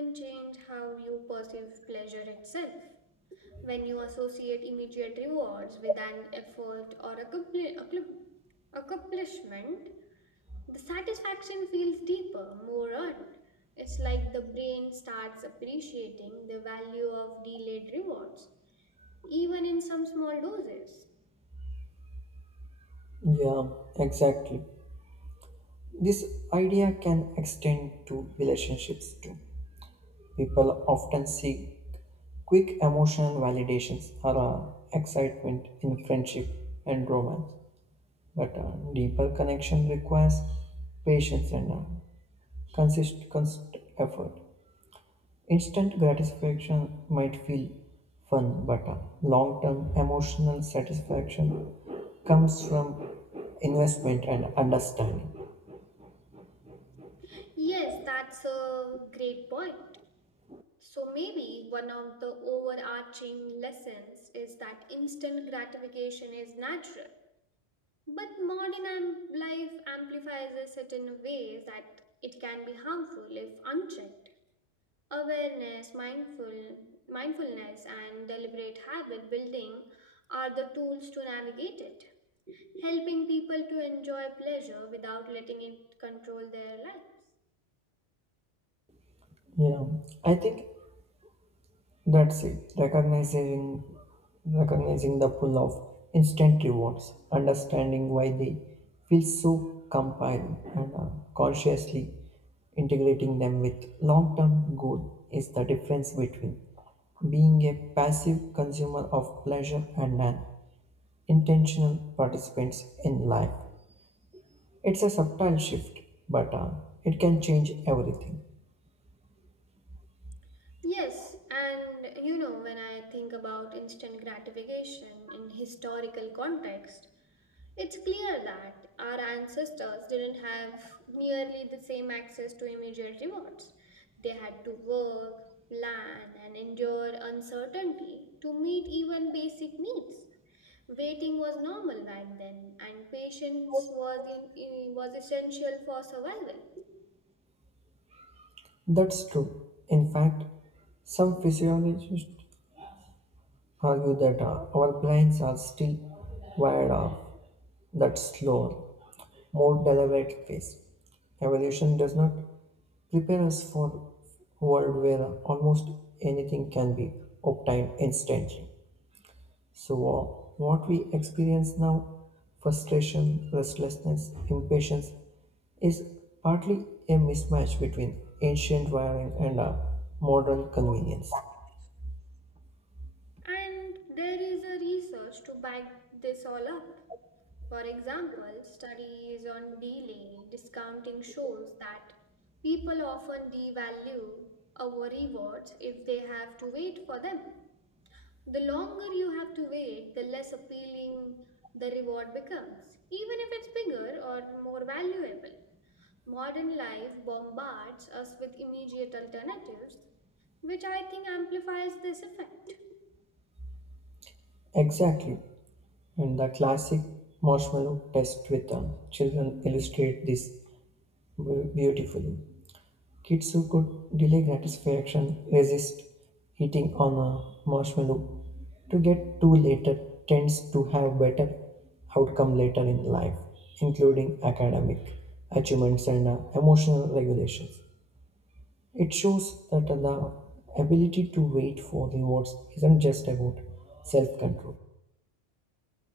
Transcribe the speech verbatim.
change how you perceive pleasure itself. When you associate immediate rewards with an effort or accompli- accompli- accomplishment, the satisfaction feels deeper, more earned. It's like the brain starts appreciating the value of delayed rewards, even in some small doses. Yeah, exactly. This idea can extend to relationships too. People often seek quick emotional validations or uh, excitement in friendship and romance, but a deeper connection requires patience and uh, consist- constant effort. Instant gratification might feel fun, but uh, long term emotional satisfaction comes from investment and understanding. Yes, that's a great point. So maybe one of the overarching lessons is that instant gratification is natural. But modern am- life amplifies it in ways that it can be harmful if unchecked. Awareness, mindful, mindfulness, and deliberate habit building are the tools to navigate it, helping people to enjoy pleasure without letting it control their lives. Yeah, I think that's it. Recognizing recognizing the pull of instant rewards, understanding why they feel so compelling, and uh, consciously integrating them with long-term goal is the difference between being a passive consumer of pleasure and an intentional participant in life. It's a subtle shift, but uh, it can change everything. Yes, and you know, when I think about instant gratification in historical context, it's clear that our ancestors didn't have nearly the same access to immediate rewards. They had to work, plan, and endure uncertainty to meet even basic needs. Waiting was normal back then, and patience was, in, was essential for survival. That's true. In fact, some physiologists argue that uh, our brains are still wired off that slower, more deliberate phase. Evolution does not prepare us for a world where almost anything can be obtained instantly. So, uh, what we experience now, frustration, restlessness, impatience, is partly a mismatch between ancient wiring and uh, modern convenience. And there is a research to back this all up. For example, studies on delay discounting shows that people often devalue our rewards if they have to wait for them. The longer you have to wait, the less appealing the reward becomes, even if it's bigger or more valuable. Modern life bombards us with immediate alternatives, which I think amplifies this effect. Exactly. And the classic marshmallow test with uh, children illustrate this beau- beautifully. Kids who could delay gratification resist eating on a marshmallow to get to later tends to have better outcome later in life, including academic achievements and uh, emotional regulations. It shows that the ability to wait for rewards isn't just about self-control.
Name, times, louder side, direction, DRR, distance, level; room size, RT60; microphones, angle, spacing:
voice 1, 0.0-2.8 3.3-8.2 8.7-9.9 10.7-13.3 13.8-18.5 19.2-21.0 57.2-59.8 60.8-67.1 68.1-71.9 72.2-74.1 75.1-82.1 82.5-87.0 120.8-127.0 127.8-135.4 135.7-140.2 140.6-146.6 180.8-180.9 183.4-186.9 187.7-192.1 192.6-194.5 194.8-197.5 198.1-201.4 201.7-202.8 203.1-205.6 206.3-209.9 210.6-212.8, right 1 dB, 40° right, 6 dB, 3.0 m, -36 dB
voice 2, 23.2-24.6 25.9-29.4 30.4-31.7 32.5-36.5 36.9-37.5 38.3-40.6 41.1-42.0 42.7-43.6 44.0-44.3 45.5-47.7 48.3-57.4 57.8-58.0 60.5-60.6 89.5-90.6 92.1-94.0 94.4-95.8 96.1-98.6 99.1-99.6 99.9-102.1 102.8-106.6 107.2-110.4 111.3-113.5 114.8-115.8 116.3-118.4 143.7-143.8 148.2-148.3 148.9-149.5 149.9-150.4 151.1-152.2 152.8-152.9 153.8-157.2 157.9-159.1 159.5-160.7 161.4-162.4 163.1-164.0 164.6-165.9 166.2-167.1 167.4-168.7 169.8-170.3 170.6-172.1 172.6-175.1 175.8-176.1 176.4-179.8 180.2-181.4 214.2-214.3 214.7-215.4 216.2-217.1 217.4-220.5 221.4-222.4 223.2-226.0 226.6-228.4 228.9-231.6 232.1-233.4 233.7-235.1 235.5-237.7 238.9-240.4 240.7-243.6 243.9-244.7, equal, 5° right, 7 dB, 1.2 m, -26 dB
29.0 x 21.0 x 9.7 m, 0.81 s
omnidirectional pair, 1.2 m